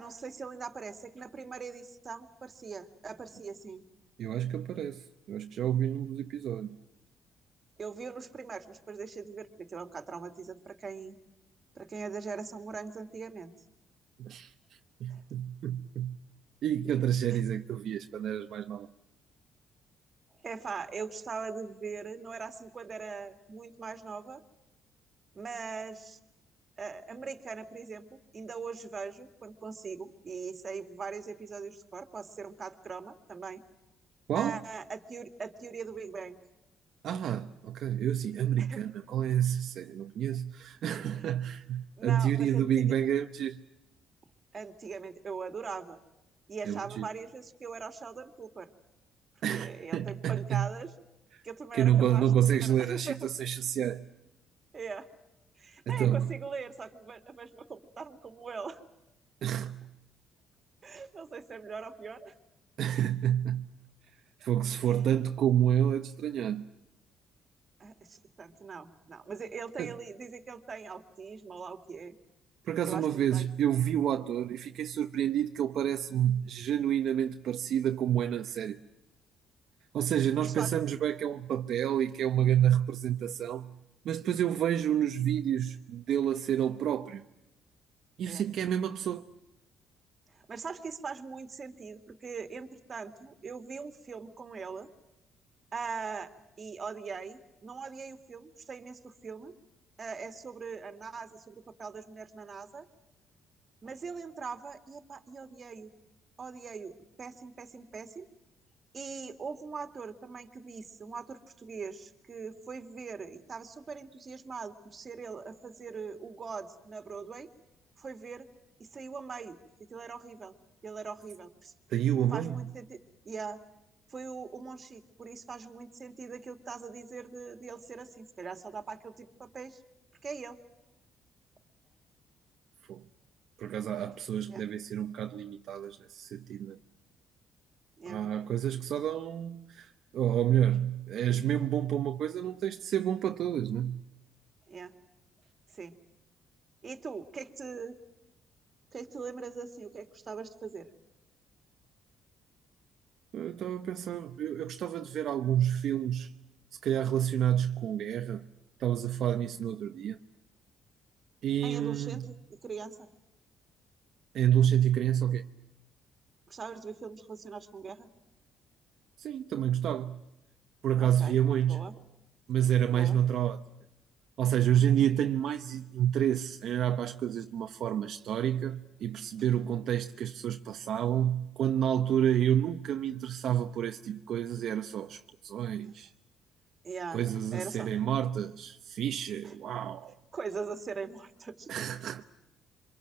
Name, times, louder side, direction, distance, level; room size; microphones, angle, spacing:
voice 1, 0.0-3.8 7.8-11.2 11.8-13.5 15.1-15.2 17.3-17.4 20.4-24.4 25.3-26.2 26.8-33.6 34.3-36.4 38.6-38.8 42.0-43.0 44.5-46.0 46.5-48.7 49.5-50.9 51.4-52.2 52.6-53.2 54.7-55.1 55.6-58.8 60.8-62.3 67.8-72.2 72.8-73.5 80.4-80.7 88.3-88.5 90.3-94.9 95.7-96.3 96.6-99.5 100.0-102.9 103.8-105.9 106.4-108.3 108.9-117.5 118.0-118.5 118.8-119.6 119.9-120.5 120.8-121.7 122.3-123.0 123.2-123.6 124.1-129.8 130.2-130.6 134.4-134.7 138.0-138.2 144.7-144.9 145.7-145.9 146.8-148.0 148.9-150.9 161.6-162.3 162.6-163.1 166.5-168.1 171.0-171.4 171.7-171.9 172.9-173.2 186.8-187.2 187.5-187.9 189.4-189.5 190.3-191.7, right 5 dB, 35° right, 2.5 m, -41 dB
voice 2, 4.2-6.8 14.2-14.5 15.0-16.2 16.6-18.9 34.3-34.6 37.0-43.6 46.6-47.1 49.4-50.7 51.7-54.1 55.9-56.3 59.4-59.9 62.8-63.7 64.4-66.7 69.8-69.9 72.6-78.8 79.9-83.8 84.0-87.2 88.2-89.3 121.9-122.6 132.9-133.0 133.6-136.8 138.1-144.0 153.3-156.3 156.7-158.5 158.8-160.2 161.4-162.3 164.3-165.5 169.2-170.2 170.8-171.9 172.5-173.6 174.4-186.1 187.1-190.2 191.7-192.2, right 10 dB, 65° right, 1.0 m, -29 dB
28.0 x 25.5 x 7.6 m
cardioid pair, 125°, 0 cm